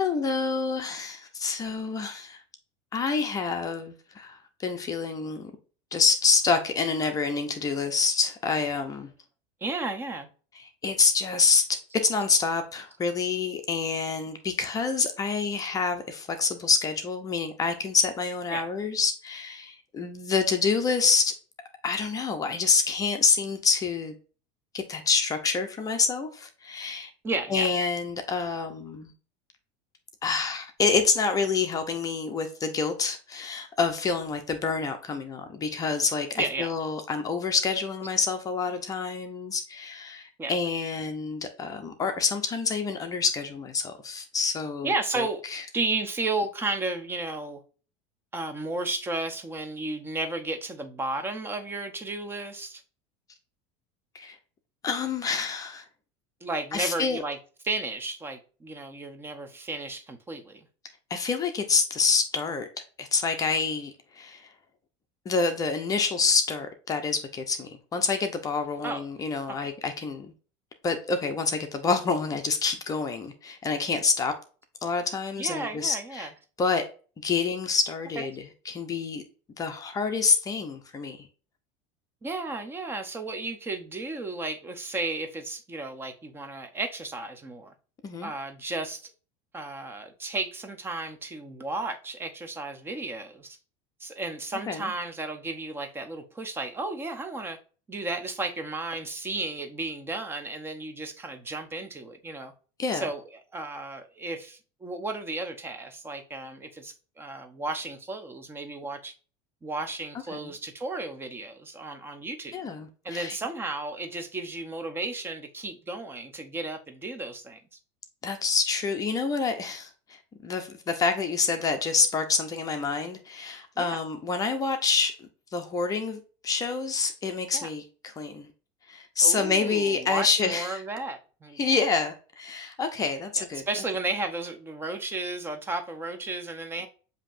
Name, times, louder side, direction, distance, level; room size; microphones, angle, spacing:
voice 1, 0.0-2.4 2.9-5.5 5.9-9.1 10.8-21.4 21.8-24.1 24.7-27.1 27.5-29.1 30.2-45.6 54.1-54.4 54.8-55.9 56.7-57.2 61.1-62.7 63.0-64.5 65.3-70.3 70.8-74.3 74.8-76.3 76.6-76.8 77.2-79.2 79.6-81.3 88.0-88.3 94.7-94.9 102.8-103.0 110.3-110.5 112.5-113.4 118.2-125.1 125.5-128.5 128.9-130.8 131.6-133.6, left 4 dB, 25° left, 0.7 m, -27 dB
voice 2, 9.6-10.3 18.5-18.6 27.2-27.7 36.4-36.7 40.4-40.6 44.8-45.4 45.7-47.6 48.3-52.8 56.4-57.4 57.6-60.7 68.8-69.0 69.5-69.7 75.4-76.3 78.2-78.3 82.2-87.7 88.2-89.1 89.5-93.6 94.0-97.6 97.9-102.5 102.9-103.2 103.5-109.1 109.6-112.6 113.0-117.6 123.8-124.0 127.5-127.7 129.2-131.8 133.4-136.9, right 2 dB, 15° right, 0.8 m, -33 dB
7.3 x 2.8 x 2.6 m
supercardioid pair, 135°, 15 cm